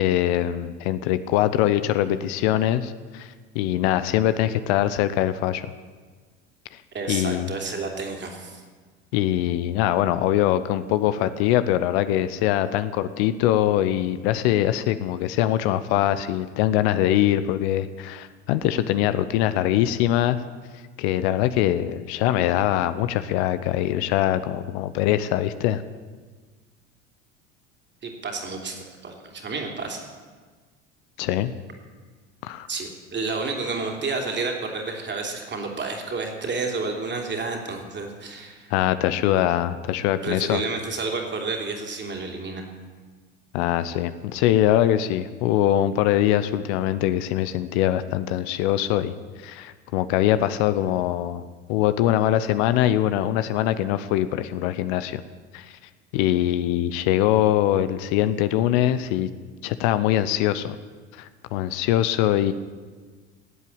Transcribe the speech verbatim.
eh, entre cuatro y ocho repeticiones y nada, siempre tenés que estar cerca del fallo. Exacto, Y, esa es la técnica. y nada, bueno, obvio que un poco fatiga, pero la verdad que sea tan cortito y lo hace, hace como que sea mucho más fácil, te dan ganas de ir, porque antes yo tenía rutinas larguísimas que la verdad que ya me daba mucha fiaca ir, ya como, como pereza, ¿viste? Sí, pasa mucho, pasa mucho. A mí me pasa. Sí. Sí, lo único que me motiva a salir a correr es que a veces cuando padezco de estrés o alguna ansiedad, entonces Ah, te ayuda, te ayuda con eso. preferiblemente salgo a correr y eso sí me lo elimina. Ah, sí. Sí, la verdad que sí. Hubo un par de días últimamente que sí me sentía bastante ansioso y como que había pasado como... Hubo, tuve una mala semana y hubo una, una semana que no fui, por ejemplo, al gimnasio. Y llegó el siguiente lunes y ya estaba muy ansioso. Como ansioso y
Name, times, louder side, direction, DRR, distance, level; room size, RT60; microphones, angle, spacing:
voice 1, 0.0-5.7 6.7-6.8 7.1-7.5 9.1-20.4 21.0-25.8 31.2-31.5 32.4-32.7 38.7-40.6 43.5-51.4 51.7-55.2 55.5-55.8 56.1-59.3 59.6-60.8 61.1-62.5, left 12 dB, 60° left, 13 dB, 0.8 m, -23 dB
voice 2, 6.9-8.6 28.0-30.0 32.7-38.7 40.2-42.7, right 3 dB, 30° right, 2 dB, 3.1 m, -30 dB
16.0 x 8.3 x 8.8 m, 1.5 s
hypercardioid pair, 70°, 36 cm